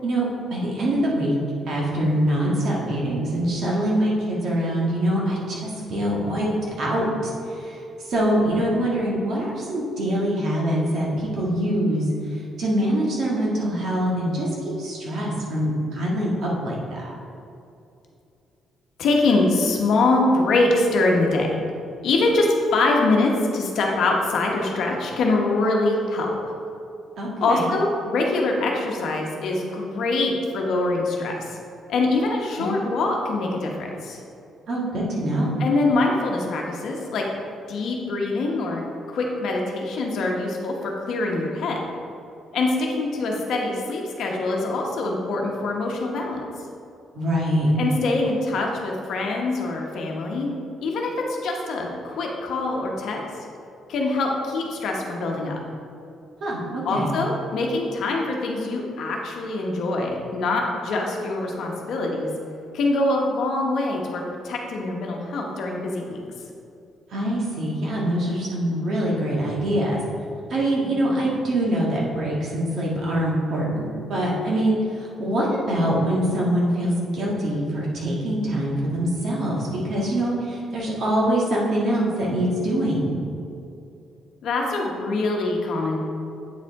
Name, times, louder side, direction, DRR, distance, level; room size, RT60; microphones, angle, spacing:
voice 1, 0.0-1.3 1.7-7.3 7.6-7.8 8.0-12.0 12.3-14.5 14.8-16.3 16.6-17.1 27.2-27.7 32.6-32.7 34.7-35.6 47.1-47.7 56.4-57.1 67.1-70.0 70.5-83.1, right 1 dB, 50° right, -4 dB, 1.6 m, -24 dB
voice 2, 19.0-21.6 22.0-26.3 27.4-31.6 31.9-34.2 35.6-37.2 37.7-38.8 39.1-41.8 42.5-46.5 47.8-50.5 50.8-53.2 53.9-55.6 56.8-62.3 62.7-66.2 84.4-86.0, left 2 dB, 60° left, 0 dB, 1.0 m, -24 dB
8.6 x 4.9 x 3.6 m, 2.6 s
cardioid pair, 175°, 0 cm